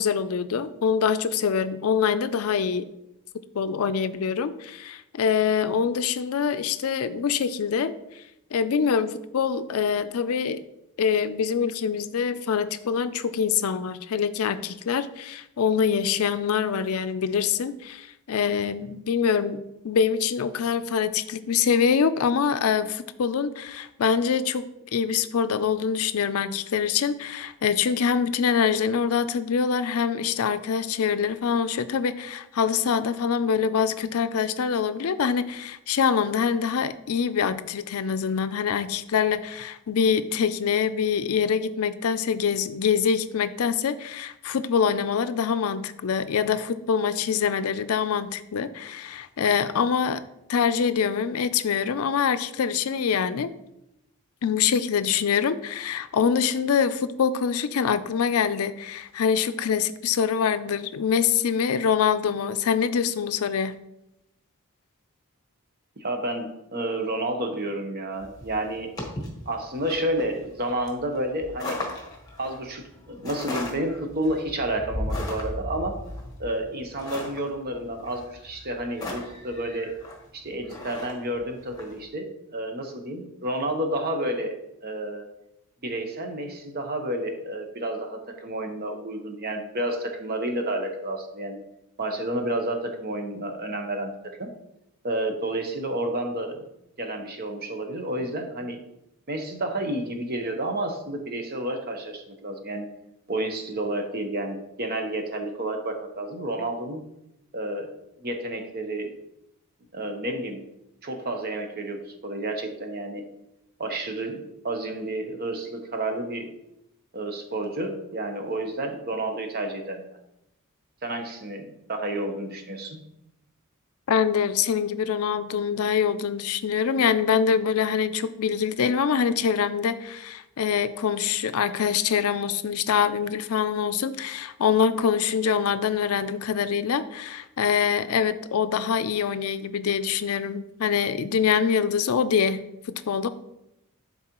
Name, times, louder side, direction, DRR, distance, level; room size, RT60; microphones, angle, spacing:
voice 1, 0.0-2.9 3.5-7.9 8.5-10.6 11.0-19.6 19.8-24.6 24.9-50.2 50.5-53.5 54.4-63.7 124.1-142.6 142.9-143.3, left 7 dB, 70° left, 12 dB, 0.4 m, -24 dB
voice 2, 66.0-68.9 69.5-71.8 72.4-76.0 76.4-79.9 80.3-85.2 85.8-91.6 92.0-94.1 94.4-94.5 95.0-96.6 97.0-98.8 99.3-102.9 103.3-107.0 107.5-107.9 108.2-109.1 109.9-110.6 111.0-113.2 113.8-116.5 117.1-120.1 121.0-123.0, right 1 dB, 45° right, 4 dB, 0.9 m, -30 dB
sound 1, 68.2-82.0, left 1 dB, 15° left, 1.4 m, -37 dB
11.0 x 4.0 x 3.0 m, 0.85 s
head